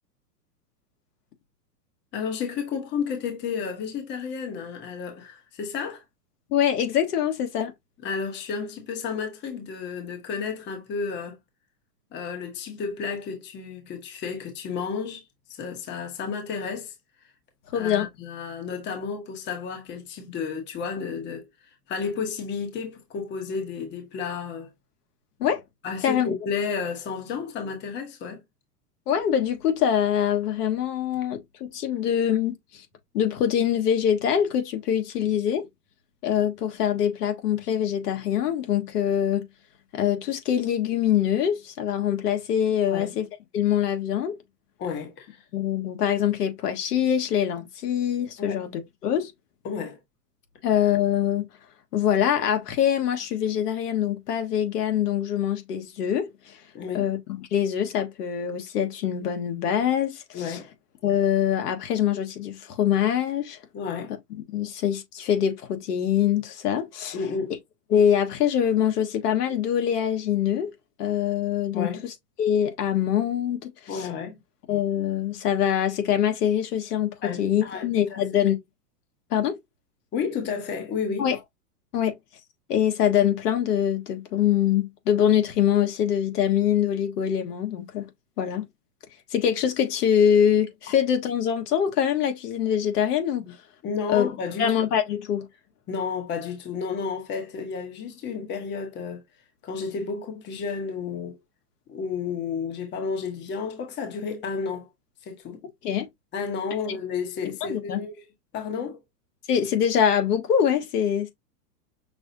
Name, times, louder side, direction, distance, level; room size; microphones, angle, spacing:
voice 1, 2.1-6.0 8.0-11.4 12.1-15.2 15.6-16.9 17.7-21.5 21.9-24.7 25.8-28.4 42.9-43.1 44.8-45.4 48.4-48.6 49.6-50.0 56.7-57.1 60.3-60.7 63.7-64.1 67.1-67.5 71.7-72.1 73.9-74.3 77.2-78.4 80.1-81.3 93.4-93.5 93.8-94.7 95.9-99.2 99.6-101.4 101.9-104.9 105.2-105.6 106.3-108.2 108.5-109.0, left 6 dB, 25° left, 1.1 m, -32 dB
voice 2, 6.5-7.7 17.7-18.1 25.4-25.6 26.0-26.3 29.1-32.8 33.1-35.7 36.2-39.5 39.9-43.3 43.5-44.3 45.5-49.3 50.6-51.5 51.9-56.3 56.9-60.6 61.0-63.6 64.5-67.2 67.9-70.7 71.0-71.9 72.4-73.6 73.8-74.1 74.7-78.6 79.3-79.6 81.2-81.4 81.9-82.1 82.7-88.1 88.4-88.7 89.3-93.4 94.1-94.3 94.6-95.5 105.8-106.1 107.6-108.0 109.5-111.3, left 9 dB, 75° left, 1.5 m, -24 dB
6.1 x 2.3 x 2.8 m
hypercardioid pair, 135°, 47 cm